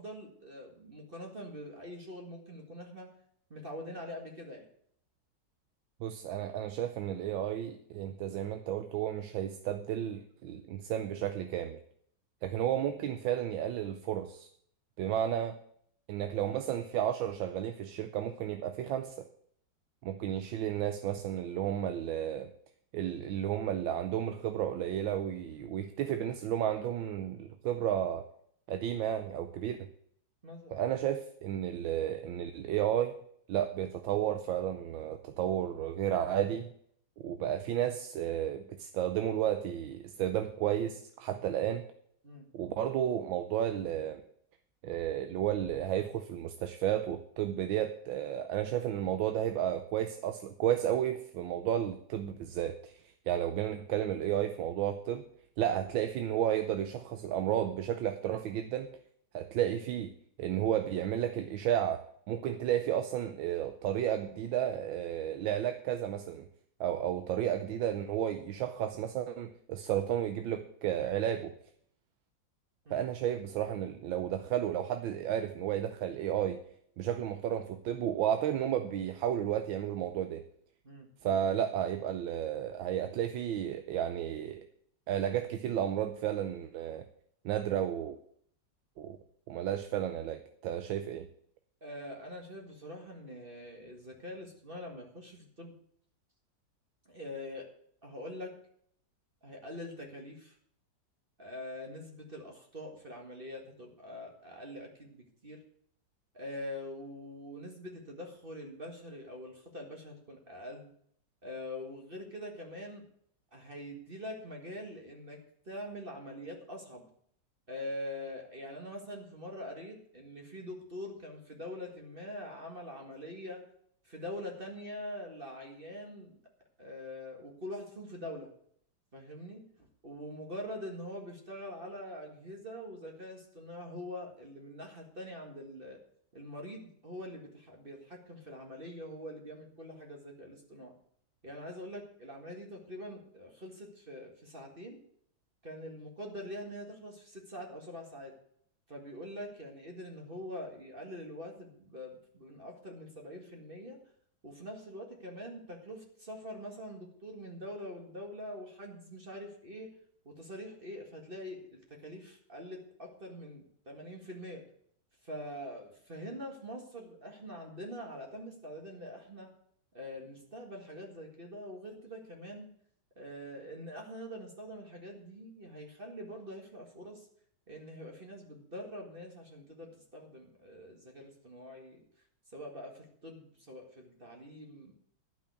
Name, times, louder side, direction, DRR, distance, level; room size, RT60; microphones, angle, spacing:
voice 1, 0.0-3.1 3.5-4.6 30.4-30.8 42.2-42.5 72.9-73.0 80.8-81.1 91.8-95.7 97.1-97.7 98.0-98.5 99.4-100.5 101.4-105.6 106.3-110.9 111.4-113.0 113.5-115.4 115.7-117.0 117.7-123.6 124.1-126.4 126.8-128.5 129.1-129.6 130.0-136.0 136.3-140.9 141.4-145.0 145.6-148.3 148.9-154.0 154.4-159.9 160.3-164.6 165.2-169.5 169.9-172.7 173.2-177.3 177.7-182.0 182.5-184.9, left 1 dB, 30° right, 1 dB, 1.9 m, -44 dB
voice 2, 6.0-11.8 12.4-14.5 15.0-15.6 16.1-19.3 20.0-22.5 22.9-28.2 28.7-29.9 30.7-33.1 33.5-36.7 37.2-41.9 42.5-44.2 44.8-55.2 55.6-58.9 59.3-60.1 60.4-66.5 66.8-71.5 72.9-76.6 77.0-80.4 81.2-84.7 85.1-87.0 87.4-88.2 89.0-89.2 89.5-91.3, right 10 dB, 90° right, 8 dB, 1.5 m, -32 dB
11.0 x 6.1 x 8.2 m, 0.66 s
omnidirectional pair, 2.0 m